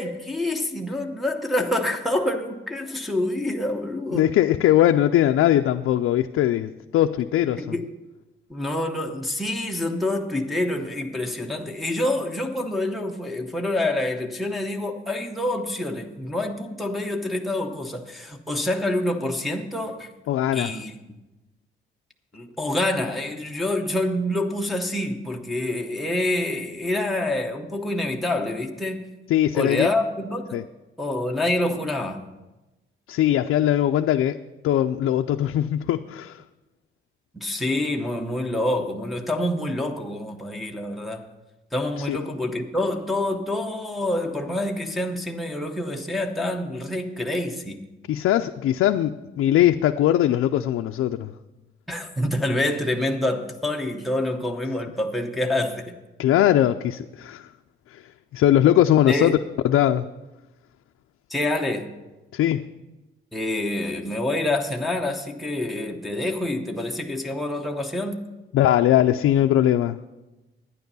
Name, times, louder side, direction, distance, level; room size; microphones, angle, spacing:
voice 1, 0.0-4.3 7.6-7.9 8.5-20.1 20.5-21.0 22.3-29.1 29.5-30.7 31.0-32.2 37.3-41.3 41.7-47.8 51.9-55.9 59.1-59.3 61.3-61.9 63.3-68.2, left 1 dB, ahead, 0.8 m, -27 dB
voice 2, 4.1-7.8 20.3-20.8 29.3-29.9 30.5-30.6 33.1-36.4 42.0-42.2 48.1-51.3 56.2-57.4 57.9-58.0 58.3-59.4 59.6-60.1 62.3-62.7 68.5-70.0, left 12 dB, 85° left, 0.4 m, -20 dB
11.5 x 9.8 x 5.4 m
wide cardioid pair, 170°, 21 cm